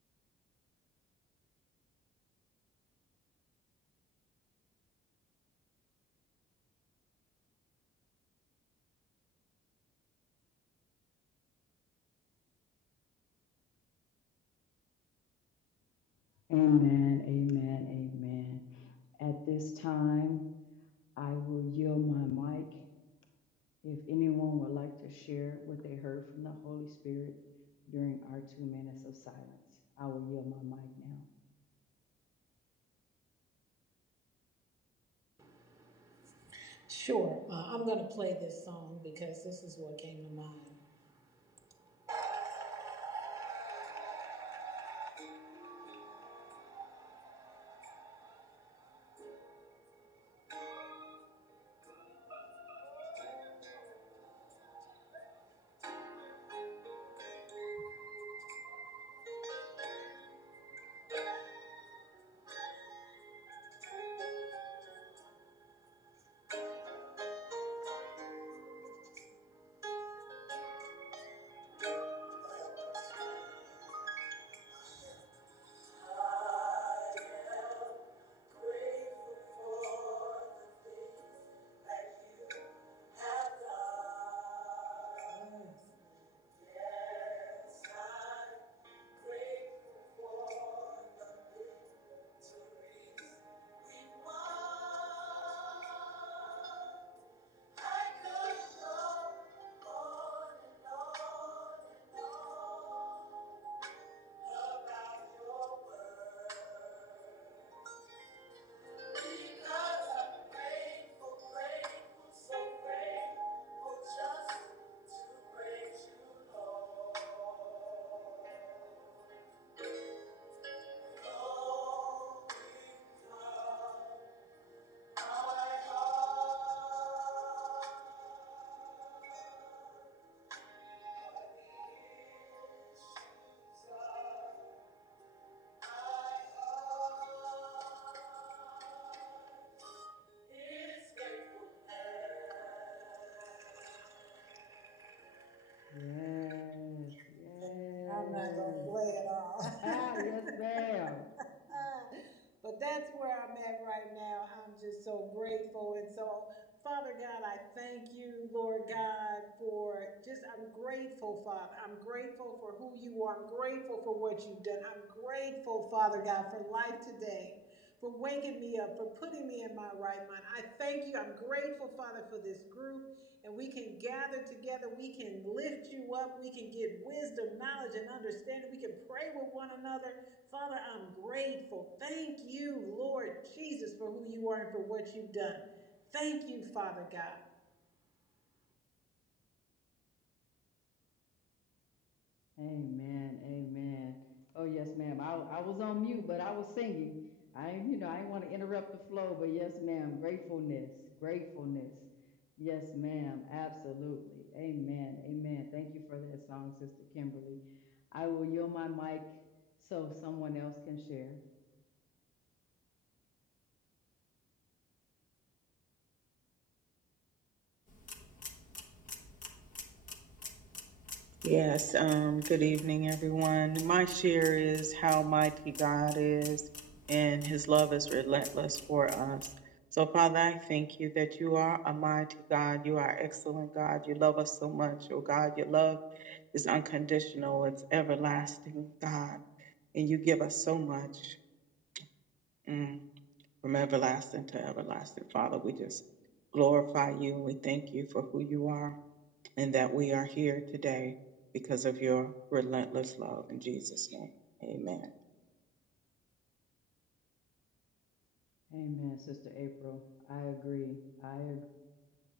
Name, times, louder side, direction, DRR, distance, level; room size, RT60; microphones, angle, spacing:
voice 1, 16.5-20.4 21.2-22.9 23.8-27.4 27.9-31.3 145.9-148.9 149.6-151.3 192.6-194.2 194.5-197.2 197.5-201.9 202.6-209.4 209.8-211.4 258.7-261.7, left 8 dB, 90° left, 8 dB, 0.5 m, -37 dB
voice 2, 35.4-146.6 147.1-147.2 147.6-147.7 148.1-150.2 151.7-180.1 180.5-185.6 186.1-187.4, right 3 dB, 15° right, 2 dB, 1.0 m, -43 dB
sound 1, 217.9-229.5, left 3 dB, 40° left, 1.2 m, -48 dB
voice 3, 221.4-226.6 227.1-229.5 229.9-241.4 242.0-242.1 242.7-243.0 243.6-246.0 246.5-248.9 249.6-251.1 251.6-254.3 254.6-255.1, right 8 dB, 40° right, 13 dB, 0.4 m, -32 dB
8.5 x 6.6 x 3.5 m, 1.2 s
cardioid pair, 90°, 20 cm